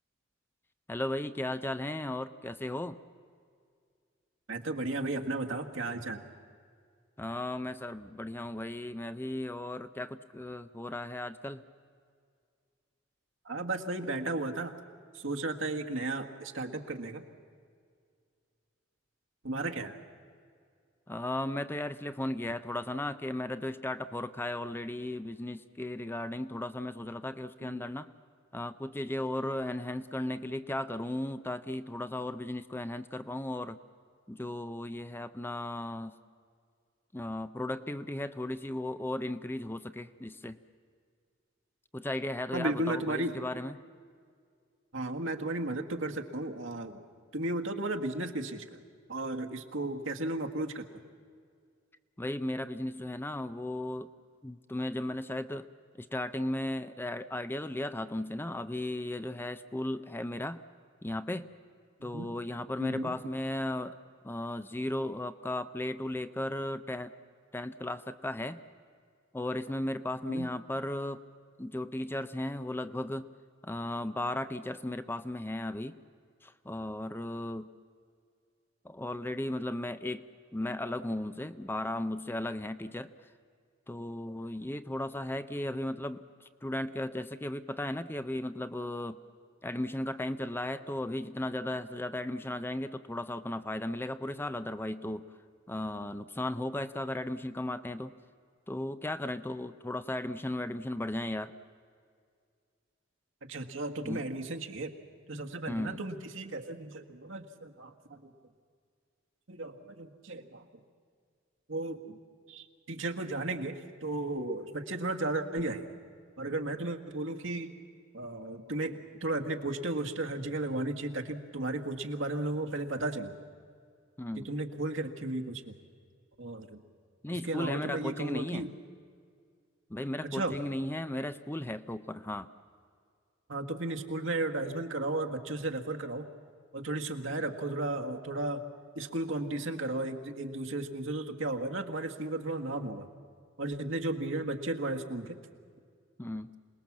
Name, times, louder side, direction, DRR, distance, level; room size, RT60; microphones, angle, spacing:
voice 1, 0.9-3.0 7.2-11.6 19.8-19.9 21.1-28.1 28.5-33.8 34.3-36.1 37.1-40.6 41.9-43.8 52.2-54.1 54.4-55.7 56.0-60.6 61.0-61.5 62.0-64.0 64.2-67.1 67.5-68.6 69.3-71.2 71.6-73.3 73.6-75.9 76.4-77.7 78.8-80.3 80.5-83.3 83.9-89.2 89.6-95.2 95.7-98.1 98.7-101.5 104.0-104.3 105.7-106.0 124.2-124.5 127.2-128.7 129.9-132.5 146.2-146.5, left 1 dB, 10° left, 11 dB, 0.5 m, -36 dB
voice 2, 4.5-6.2 13.4-14.7 15.1-17.2 19.4-20.0 27.6-27.8 42.5-43.4 44.9-47.0 47.3-48.8 49.1-50.9 62.1-62.3 62.8-63.1 70.3-70.5 103.5-104.9 105.3-108.2 109.5-110.6 111.7-112.2 112.5-116.0 116.4-117.7 118.1-123.3 124.4-125.7 126.4-126.8 127.5-128.7 130.3-130.6 133.5-136.3 136.7-138.6 138.9-143.1 143.6-145.4, right 2 dB, 70° right, 4 dB, 1.7 m, -34 dB
27.0 x 20.0 x 7.3 m, 2.1 s
head